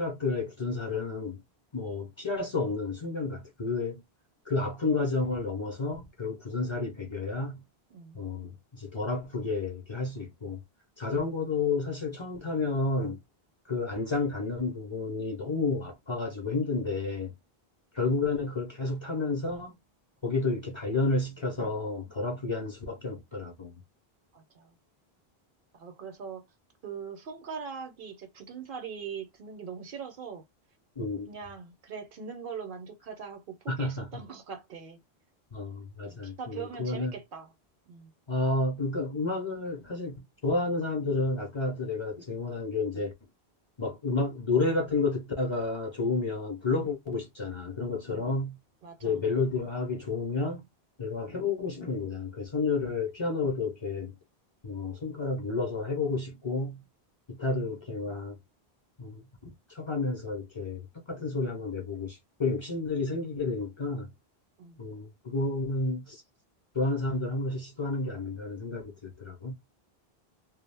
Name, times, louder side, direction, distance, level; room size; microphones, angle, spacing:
voice 1, 0.0-1.4 1.7-4.0 4.5-7.6 8.1-10.6 11.0-13.2 13.7-17.3 17.9-19.8 20.2-23.8 31.0-31.3 33.7-34.2 35.5-37.1 38.3-40.1 40.4-43.1 43.8-48.6 49.0-50.7 51.0-54.1 54.6-56.8 57.3-58.4 59.0-64.1 64.8-66.2 66.7-69.5, left 3 dB, 35° left, 0.6 m, -31 dB
voice 2, 24.3-24.7 25.7-26.4 26.8-30.4 31.3-35.0 36.1-37.5 37.9-38.1 48.8-49.2 64.6-64.8, right 6 dB, 65° right, 0.7 m, -41 dB
2.4 x 2.0 x 3.3 m
omnidirectional pair, 1.0 m